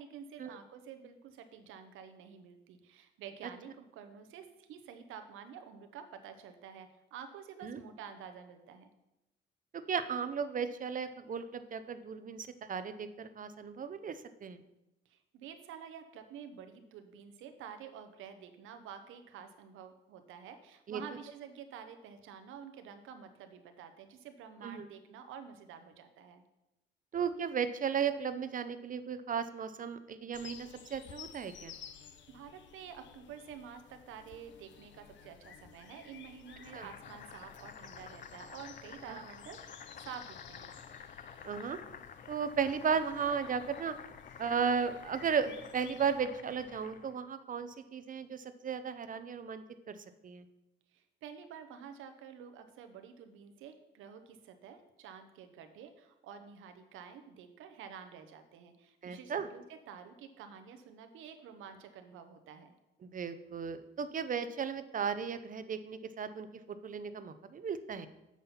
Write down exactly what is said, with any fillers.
लेकिन सिर्फ हुँ। आँखों से बिल्कुल सटीक जानकारी नहीं मिलती। अच्छा। वैज्ञानिक उपकरणों से ही सही तापमान या उम्र का पता चलता है। आँखों से बस हुँ। मोटा अंदाजा मिलता है। तो क्या आम लोग वेधशाला या खगोल क्लब जाकर दूरबीन से तारे देखकर खास अनुभव भी ले सकते हैं? वेधशाला या क्लब में बड़ी दूरबीन से तारे और ग्रह देखना वाकई खास अनुभव होता है। ये वहाँ तो है। विशेषज्ञ तारे पहचानना और उनके रंग का मतलब भी बताते हैं, जिससे हुँ, ब्रह्मांड हुँ। देखना और मजेदार हो जाता है। तो क्या वेधशाला या क्लब में जाने के लिए कोई खास मौसम या महीना सबसे अच्छा होता है क्या? भारत में अक्टूबर से मार्च तक तारे देखने का सबसे अच्छा समय है। इन महीनों में अच्छा। आसमान साफ और ठंडा रहता है और कई तारामंडल साफ दिखते हैं। हाँ, हाँ। तो पहली बार वहाँ जाकर ना अ, अगर पहली बार वेधशाला जाऊँ तो वहाँ कौन-सी चीज़ें हैं जो सबसे ज़्यादा हैरानी या रोमांचित कर सकती हैं? पहली बार वहां जाकर लोग अक्सर बड़ी दूरबीन से ग्रहों की सतह, चांद के गड्ढे और निहारिकाएं देखकर हैरान रह जाते हैं। ऐसा? विशेषज्ञों से तारों की कहानियां सुनना भी एक रोमांचक अनुभव होता है। बिल्कुल। तो क्या वेधशाला में तारे या ग्रह देखने के साथ उनकी फ़ोटो लेने का मौका भी मिलता है?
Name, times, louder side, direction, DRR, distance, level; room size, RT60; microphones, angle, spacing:
voice 1, 0.0-8.9 15.1-26.4 32.3-40.7 50.9-62.7, right 7 dB, 85° right, 8 dB, 0.7 m, -50 dB
voice 2, 9.7-14.6 20.9-21.0 24.6-24.9 27.1-31.7 36.7-36.9 39.1-39.2 41.4-41.8 42.3-43.9 44.4-50.0 50.2-50.4 59.0-59.5 63.0-68.1, right 6 dB, 40° right, 11 dB, 0.6 m, -35 dB
sound 1, 30.3-46.3, left 8 dB, 70° left, 0.8 m, -55 dB
Boiling, 36.6-47.2, left 7 dB, 45° left, 0.6 m, -51 dB
7.3 x 5.7 x 5.7 m, 0.93 s
cardioid pair, 90°, 20 cm